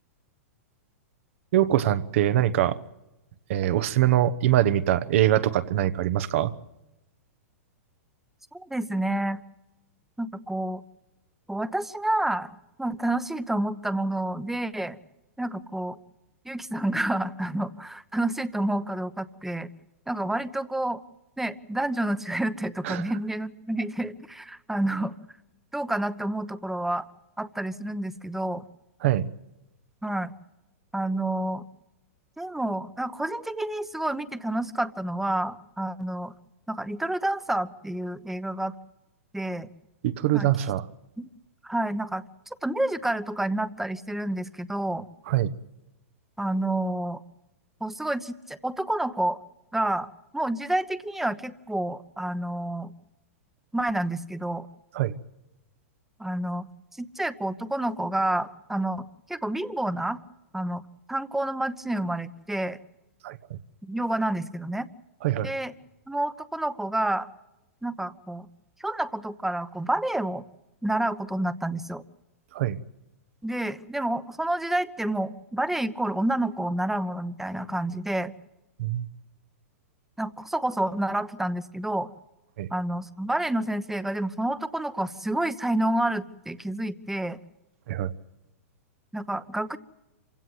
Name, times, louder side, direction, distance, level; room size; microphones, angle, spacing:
voice 1, 1.5-2.8 3.5-6.5 22.8-23.1 29.0-29.3 40.0-40.9 45.3-45.5 54.9-55.2 63.2-63.6 65.2-65.5 72.5-72.8 78.8-79.1 82.6-82.7 87.9-88.1, right 12 dB, 60° right, 1.1 m, -23 dB
voice 2, 8.5-9.4 10.2-10.8 11.5-15.0 15.4-16.0 16.4-19.7 20.1-21.0 21.4-25.1 25.7-27.1 27.4-28.6 30.0-30.3 30.9-31.6 32.4-36.3 36.7-38.7 39.3-39.7 40.3-40.5 41.2-41.3 41.6-42.2 42.6-45.0 46.4-47.2 47.8-49.4 49.7-50.1 50.3-52.9 53.7-54.7 56.2-56.7 57.0-60.2 60.5-60.8 61.1-62.8 63.8-64.9 65.4-65.7 66.1-67.3 67.8-68.5 68.8-70.4 70.8-72.0 73.4-78.3 80.2-82.1 82.7-87.4 89.1-89.8, right 1 dB, 5° right, 1.0 m, -29 dB
27.0 x 16.5 x 7.9 m
hypercardioid pair, 115°, 8 cm